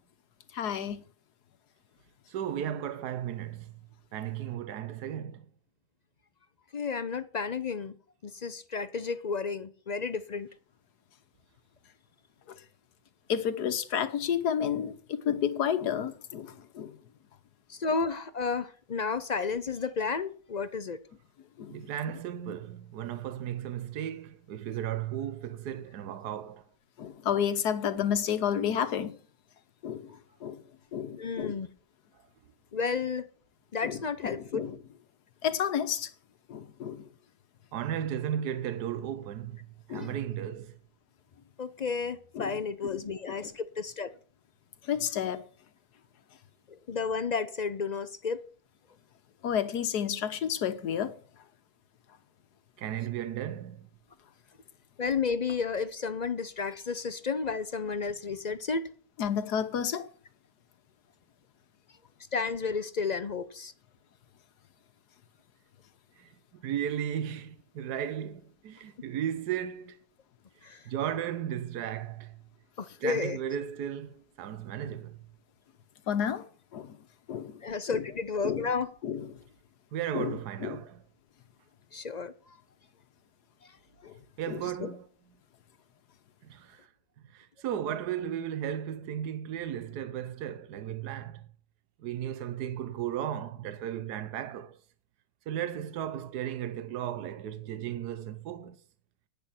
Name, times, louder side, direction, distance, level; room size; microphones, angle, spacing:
voice 1, 0.5-1.0 13.3-16.9 21.6-21.9 27.0-29.1 29.8-30.1 30.4-30.6 30.9-31.5 33.8-34.0 34.2-34.7 35.4-36.1 36.5-37.0 39.9-40.1 42.3-42.6 42.9-43.0 44.9-45.4 49.4-51.1 59.2-60.1 76.1-76.4 76.7-77.0 77.3-77.6 77.9-78.0 78.4-78.6 79.0-79.3 80.1-80.8 84.0-84.1 84.5-84.6, left 8 dB, 80° left, 1.6 m, -31 dB
voice 2, 2.3-3.7 4.1-5.4 21.7-26.6 37.7-39.6 39.9-40.8 52.8-53.9 66.2-70.0 70.9-72.4 73.0-75.2 79.9-81.0 84.4-85.1 86.4-86.9 87.2-91.5 92.0-94.8 95.5-98.8, right 10 dB, 85° right, 1.4 m, -35 dB
voice 3, 6.7-8.0 8.2-10.5 17.7-21.0 31.1-31.7 32.7-33.2 33.7-34.7 39.9-40.1 41.6-44.1 46.7-48.4 55.0-58.9 62.3-63.7 70.6-70.8 72.8-73.4 77.6-78.9 81.9-82.5, left 5 dB, 60° left, 0.4 m, -32 dB
10.5 x 9.6 x 6.0 m
omnidirectional pair, 1.7 m